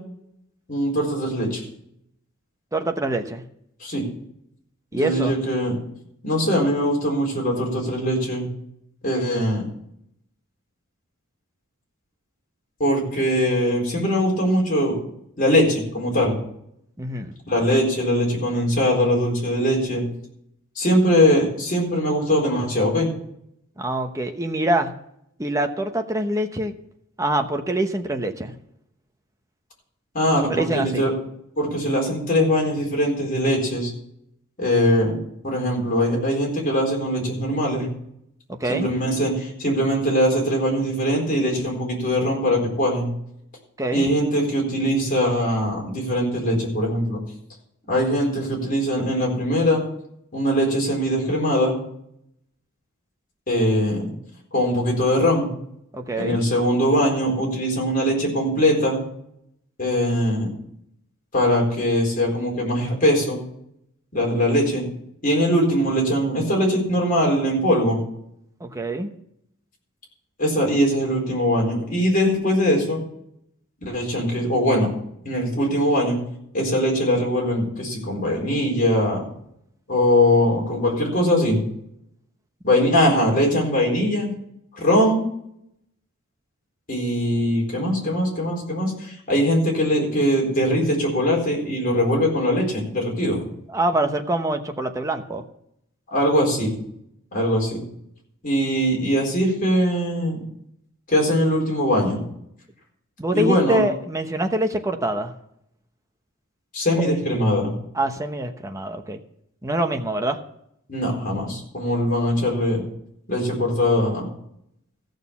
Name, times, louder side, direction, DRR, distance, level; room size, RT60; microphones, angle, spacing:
voice 1, 0.7-1.6 3.8-4.0 4.9-5.8 6.2-8.5 9.0-9.7 12.8-15.0 15.4-16.4 17.5-20.0 20.8-23.1 30.1-31.1 31.6-33.9 34.6-35.2 35.4-37.9 38.7-43.1 43.9-47.2 47.9-49.8 50.3-51.8 53.5-54.1 54.5-55.5 56.2-59.0 59.8-60.5 61.3-63.4 64.1-64.8 65.2-68.0 70.4-73.0 73.8-75.0 75.2-76.2 76.5-79.2 79.9-81.6 82.6-84.3 84.8-85.2 86.9-93.4 96.1-96.7 97.3-97.8 98.4-100.4 101.1-102.2 103.3-103.8 106.7-107.7 110.9-112.8 113.3-114.3, equal, 40° left, -2 dB, 4.3 m, -21 dB
voice 2, 2.7-3.4 4.9-5.3 17.0-17.4 23.8-24.9 25.4-26.7 27.2-28.5 30.4-31.1 38.6-38.9 43.8-44.0 55.9-56.4 68.6-69.1 82.7-83.1 93.7-95.4 103.2-105.3 107.0-107.2 107.9-109.2 109.6-110.4, right 1 dB, 15° right, 5 dB, 0.9 m, -25 dB
14.5 x 6.6 x 7.1 m, 0.73 s
head